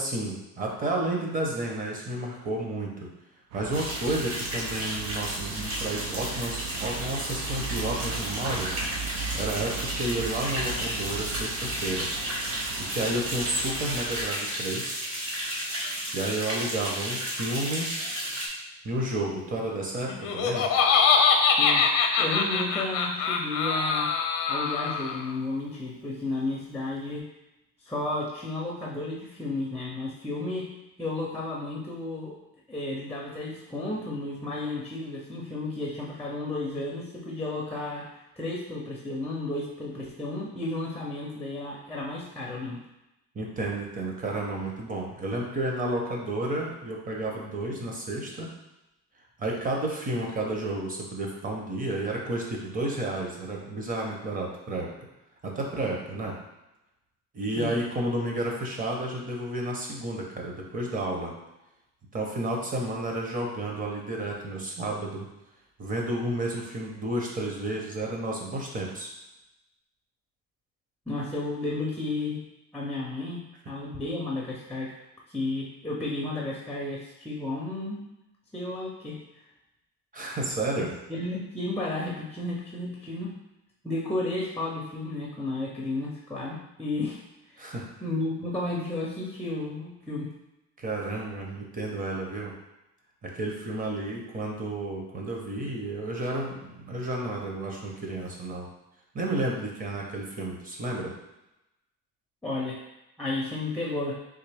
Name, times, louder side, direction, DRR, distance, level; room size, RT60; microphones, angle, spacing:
voice 1, 0.0-3.1 3.5-8.8 9.2-12.1 12.8-15.0 16.1-17.9 18.8-20.7 43.3-48.5 49.4-54.9 55.4-56.3 57.3-61.3 62.1-65.3 65.8-69.1 80.1-80.9 87.6-87.9 90.8-92.5 93.2-98.7 99.1-101.1, right 1 dB, 25° right, -1 dB, 0.7 m, -31 dB
sound 1, 3.5-14.2, right 5 dB, 90° right, 0.5 m, -38 dB
sound 2, 3.7-18.5, right 1 dB, 45° right, 1.2 m, -33 dB
Laughter, 20.1-25.3, left 5 dB, 75° left, 0.6 m, -23 dB
voice 2, 22.2-24.1 24.5-27.3 27.8-30.7 31.0-32.3 32.7-42.8 57.6-57.8 71.1-72.4 72.7-75.0 75.3-78.0 78.5-79.2 81.1-83.4 83.8-87.2 87.5-87.7 88.0-90.3 102.4-102.8 103.2-104.2, left 2 dB, 5° left, -4 dB, 0.4 m, -33 dB
3.6 x 2.7 x 3.3 m, 0.93 s
cardioid pair, 145°, 32 cm